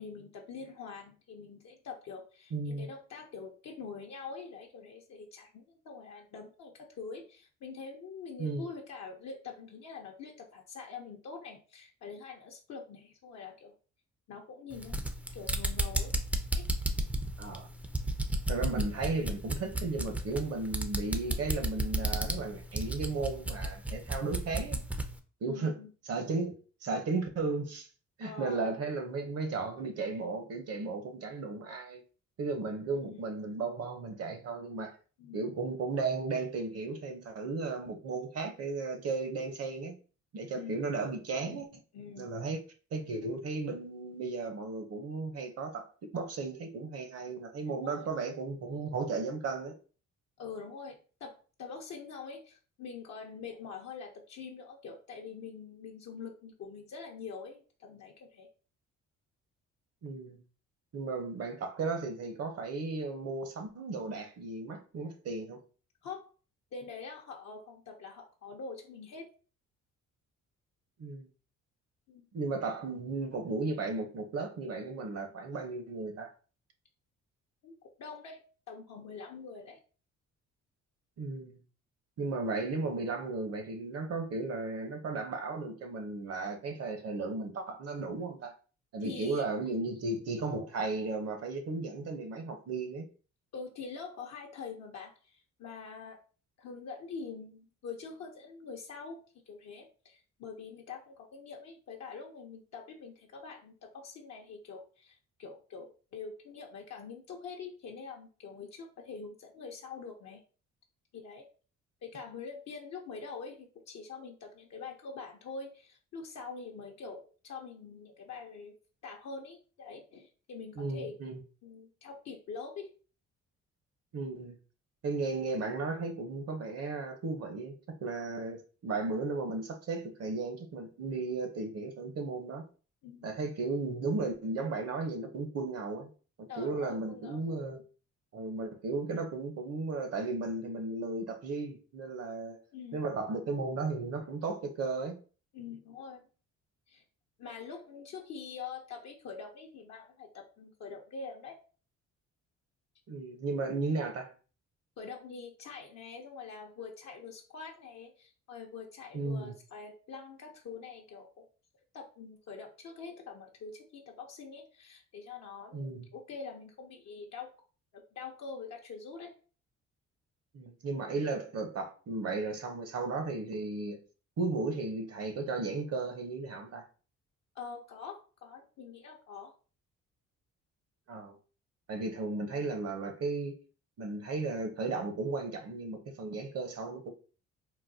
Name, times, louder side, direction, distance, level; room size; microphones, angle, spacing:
voice 1, 0.0-13.7 14.3-15.0 15.3-16.1 16.5-16.6 25.4-25.9 28.2-28.8 33.0-33.2 33.5-33.6 35.2-35.5 40.5-40.8 41.4-41.6 41.9-42.3 47.7-48.1 50.4-58.5 66.0-66.3 66.7-69.3 72.1-72.3 77.6-78.4 78.7-79.8 89.0-89.4 93.5-96.2 96.6-99.2 99.5-110.4 111.1-111.5 112.0-118.7 119.0-121.1 121.6-122.9 133.0-133.3 136.5-137.4 142.7-143.2 145.5-146.2 146.9-147.0 147.4-151.6 155.0-161.5 161.9-167.5 167.9-169.3 177.5-179.5, left 5 dB, 60° left, 0.6 m, -45 dB
voice 2, 2.5-2.9 8.4-8.7 17.4-17.7 18.5-24.8 25.4-25.8 26.1-26.5 26.8-27.9 28.2-32.0 32.4-35.0 35.3-40.0 40.3-41.7 42.2-42.6 42.9-45.9 46.1-49.8 60.0-60.4 60.9-65.6 71.0-71.3 72.3-76.3 81.2-81.6 82.2-88.6 88.9-93.1 120.8-121.4 124.1-124.6 125.0-127.8 128.0-132.6 133.2-136.1 136.4-137.8 138.3-142.6 142.9-145.2 153.1-154.3 159.1-159.5 165.7-166.1 170.5-174.0 174.4-176.8 181.1-181.3 181.9-183.5 184.0-187.1, right 3 dB, 55° right, 0.8 m, -35 dB
sound 1, 14.7-25.1, right 1 dB, 5° right, 0.4 m, -33 dB
3.9 x 2.2 x 2.6 m
cardioid pair, 90°, 30 cm